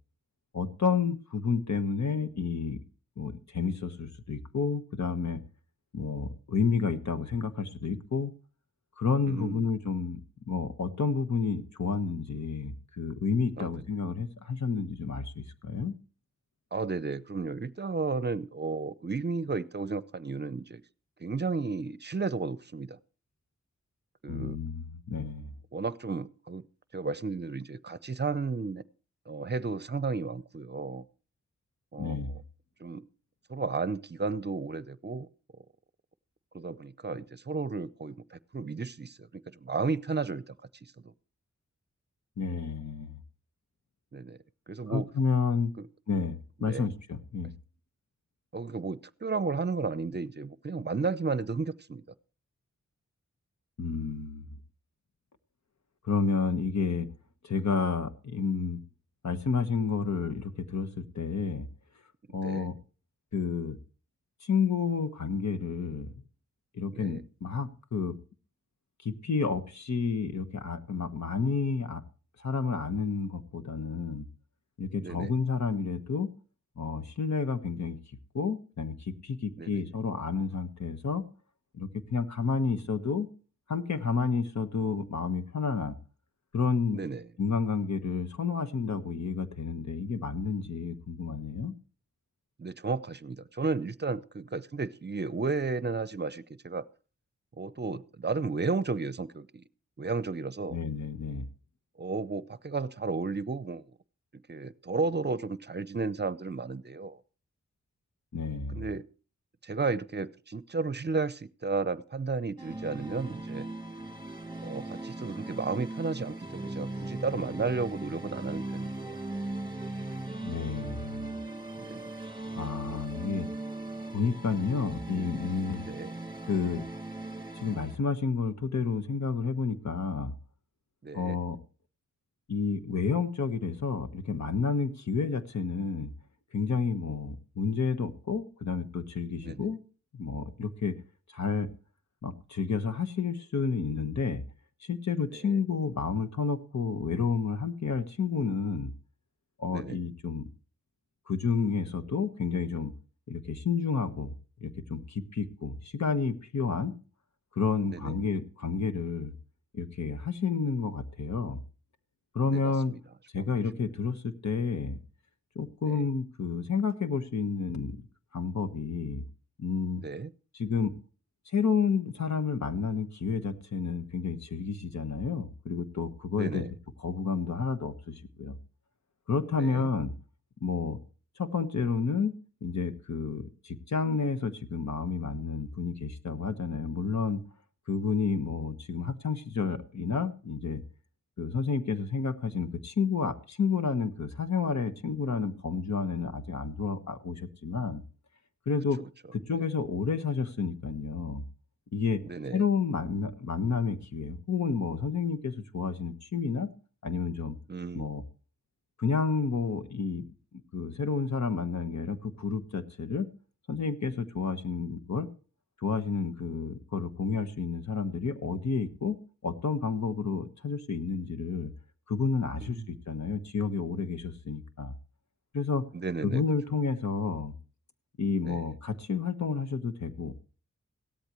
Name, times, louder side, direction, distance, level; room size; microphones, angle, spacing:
voice 1, 0.5-2.8 3.2-5.4 5.9-8.3 9.0-10.2 10.5-15.9 24.3-25.5 32.0-32.4 42.4-43.2 44.9-45.7 46.1-47.5 53.8-54.4 56.0-57.1 57.4-58.8 59.2-61.7 62.3-62.8 63.3-63.8 64.4-66.1 66.7-68.2 69.0-72.0 72.4-74.2 74.8-76.3 76.8-78.0 78.3-81.3 81.7-83.3 83.7-86.0 86.5-87.0 87.4-91.7 100.7-101.4 108.3-108.8 120.5-121.3 122.6-123.5 124.1-125.9 126.5-126.8 127.5-130.3 131.1-131.6 132.5-136.1 136.5-139.8 140.1-141.0 141.3-141.7 142.2-144.4 144.8-148.9 149.6-150.5 151.3-152.9 153.3-154.3 154.6-156.9 157.5-159.3 159.7-161.6 162.3-162.9 163.3-165.0 165.5-168.0 168.3-169.2 169.6-170.0 170.5-170.9 171.5-176.7 177.0-178.6 179.3-180.1 180.6-181.0 181.4-182.3 182.6-187.4 187.9-190.8 191.4-198.0 198.7-199.0 199.3-201.4 201.9-202.2 202.5-206.7 207.0-207.6 207.9-208.2 209.0-210.3 210.7-213.3 213.7-215.3 215.8-221.7 222.1-224.9 225.5-225.9 226.2-227.5 228.2-230.3, left 5 dB, 65° left, 1.3 m, -30 dB
voice 2, 9.2-9.6 13.6-13.7 16.7-20.8 21.2-23.0 24.2-24.6 25.7-26.6 26.9-28.8 29.3-31.0 31.9-32.2 32.8-33.0 33.5-35.3 36.5-40.5 40.8-41.1 44.1-44.4 44.7-45.1 45.8-45.9 46.6-46.9 48.5-52.0 62.3-62.7 66.9-67.2 75.0-75.3 79.6-79.8 86.9-87.2 92.6-96.9 97.6-99.6 100.0-100.8 102.0-103.8 104.5-107.2 108.7-109.1 109.6-113.7 114.6-119.2 121.8-122.1 125.8-126.1 131.0-131.4 139.4-139.6 145.3-145.6 149.7-150.0 157.9-158.2 162.5-163.0 163.4-163.5 165.9-166.0 170.0-170.3 176.3-176.7 179.6-179.9 202.2-202.6 207.7-208.1 222.6-222.9 225.9-226.4 228.4-228.6, right 4 dB, 35° right, 0.7 m, -33 dB
sound 1, 112.6-127.9, right 2 dB, 15° right, 2.0 m, -39 dB
17.0 x 13.0 x 3.1 m
cardioid pair, 50°, 29 cm